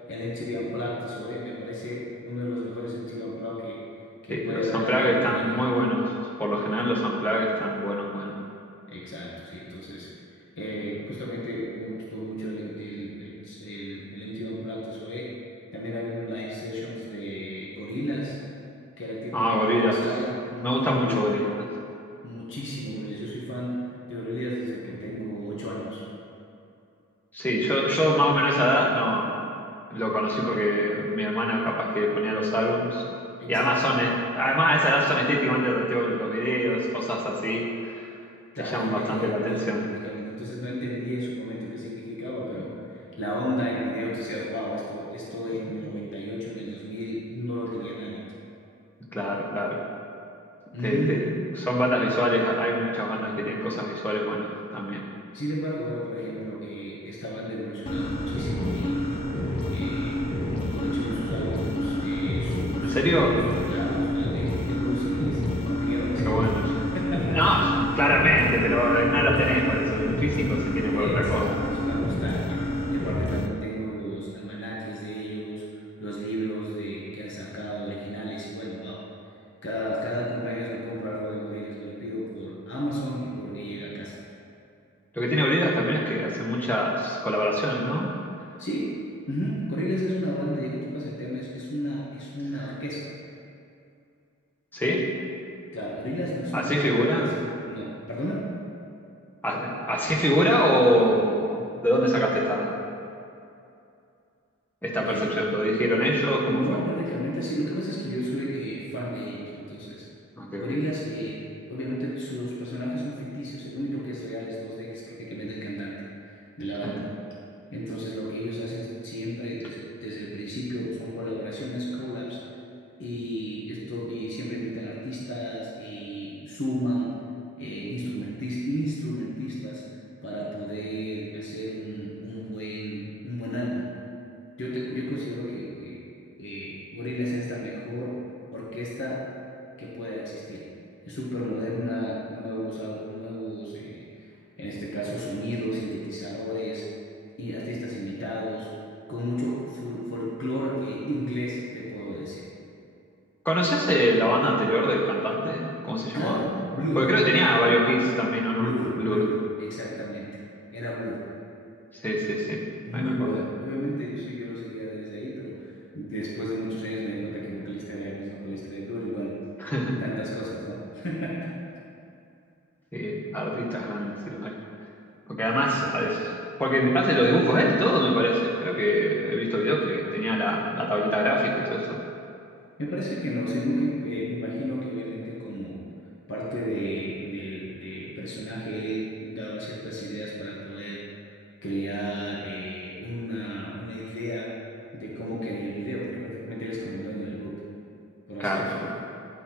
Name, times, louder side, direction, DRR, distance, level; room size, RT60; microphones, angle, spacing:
voice 1, 0.1-3.8 4.2-5.6 8.9-15.4 15.7-18.4 19.0-21.4 22.2-26.0 33.4-33.9 38.5-48.3 50.7-51.2 55.3-59.1 59.7-60.3 60.7-63.3 63.6-66.5 66.9-67.6 68.3-68.4 70.9-72.6 72.9-79.1 79.6-84.1 88.6-89.0 89.3-93.1 95.7-98.5 105.0-105.4 106.4-110.1 110.6-111.4 111.7-117.0 117.7-122.4 123.0-127.1 127.6-129.8 130.2-133.9 134.6-136.0 136.4-138.3 138.5-139.3 139.8-140.7 141.0-144.3 144.6-146.9 147.4-148.7 149.1-152.4 156.1-157.1 158.5-160.4 160.7-161.2 162.8-169.4 170.0-171.5 175.5-175.9 182.8-185.8 186.3-191.0 191.6-194.5 194.9-197.6 198.3-198.9, equal, 60° left, -4 dB, 0.8 m, -33 dB
voice 2, 4.3-6.1 6.4-8.4 19.3-20.0 20.6-21.7 27.3-29.4 29.9-33.1 33.5-38.1 38.6-39.8 49.1-49.8 50.8-51.3 51.6-55.1 62.8-63.4 66.2-66.7 67.3-71.4 85.1-88.1 94.7-95.1 96.5-97.3 99.4-102.8 104.8-106.6 110.4-110.8 116.8-117.0 153.4-156.6 157.0-158.7 158.9-159.2 161.9-162.6 162.9-163.4 169.6-170.0 172.9-174.6 175.3-176.3 176.6-182.0 198.4-198.9, equal, 10° left, -3 dB, 0.7 m, -24 dB
sound 1, 57.9-73.5, left 1 dB, 25° left, 0.3 m, -28 dB
10.5 x 3.8 x 2.8 m, 2.6 s
head